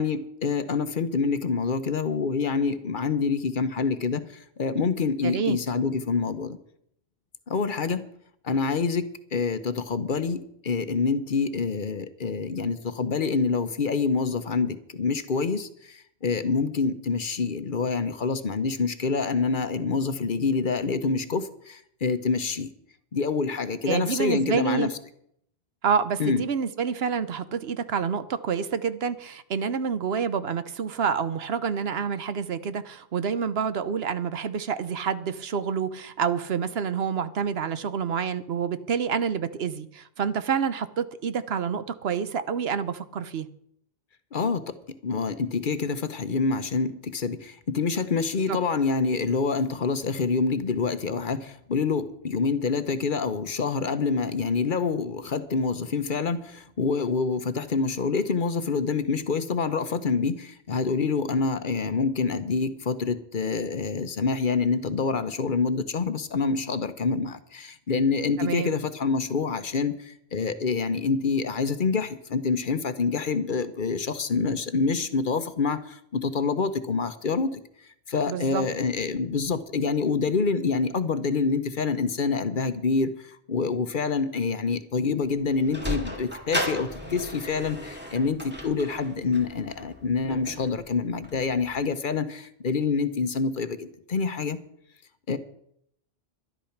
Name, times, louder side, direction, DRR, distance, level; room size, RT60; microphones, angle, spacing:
voice 1, 0.0-6.6 7.5-8.0 8.4-22.7 23.1-24.9 26.2-26.4 44.3-77.6 78.1-94.6 95.3-95.4, left 4 dB, 55° left, 11 dB, 1.0 m, -26 dB
voice 2, 5.2-5.6 23.9-24.9 25.8-43.5 48.5-48.6 68.4-68.7 78.3-78.7, right 6 dB, 75° right, 13 dB, 1.1 m, -28 dB
Sliding door, 85.2-91.8, equal, 10° right, 2.4 m, -36 dB
12.0 x 12.0 x 5.8 m, 0.69 s
omnidirectional pair, 1.1 m